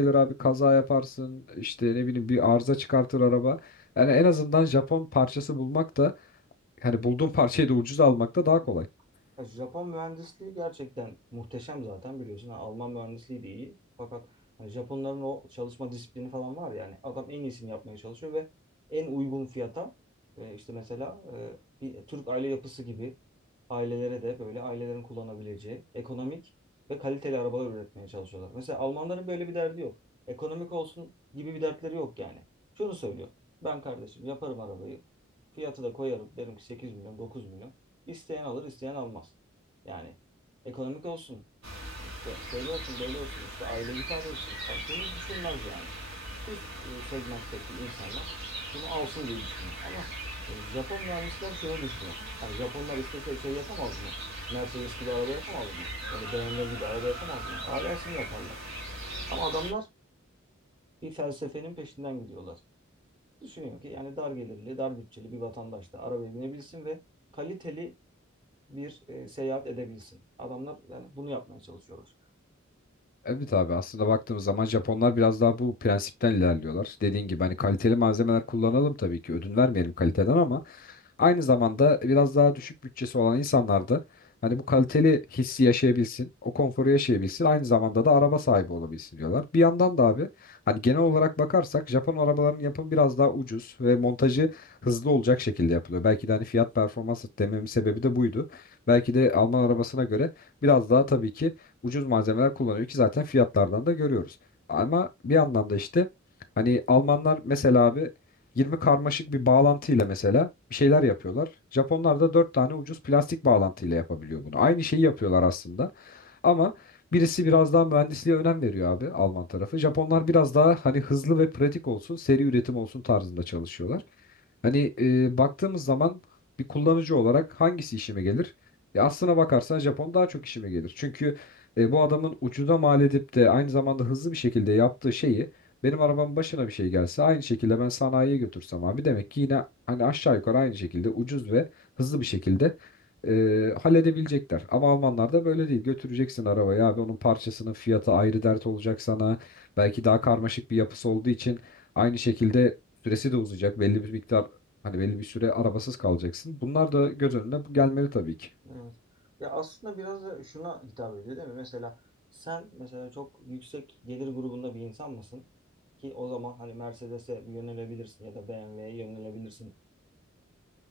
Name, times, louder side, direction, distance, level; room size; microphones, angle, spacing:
voice 1, 0.0-3.6 4.0-6.1 6.8-8.9 73.3-80.6 81.2-84.0 84.4-100.3 100.6-101.5 101.8-104.3 104.7-106.1 106.6-108.1 108.6-116.7 117.1-124.0 124.6-126.2 126.7-128.5 128.9-131.5 131.8-135.5 135.8-141.6 142.0-142.7 143.2-149.4 149.8-151.6 152.0-152.7 153.0-154.4 154.8-158.3, left 3 dB, 45° left, 0.5 m, -24 dB
voice 2, 9.4-14.2 14.6-18.4 18.9-19.9 20.4-23.1 23.7-26.4 26.9-29.9 30.3-32.4 32.8-33.3 33.6-35.0 35.5-37.7 38.1-39.3 39.8-40.1 40.6-41.4 42.0-45.9 46.5-48.3 48.7-50.1 50.5-54.1 54.5-58.6 59.3-59.9 61.0-62.5 63.4-67.0 67.3-67.9 68.7-72.0 158.6-158.9 159.4-161.9 162.3-165.4 166.0-169.7, equal, 25° right, 1.4 m, -37 dB
sound 1, 41.6-59.7, right 1 dB, 80° right, 2.1 m, -39 dB
5.7 x 3.8 x 2.2 m
head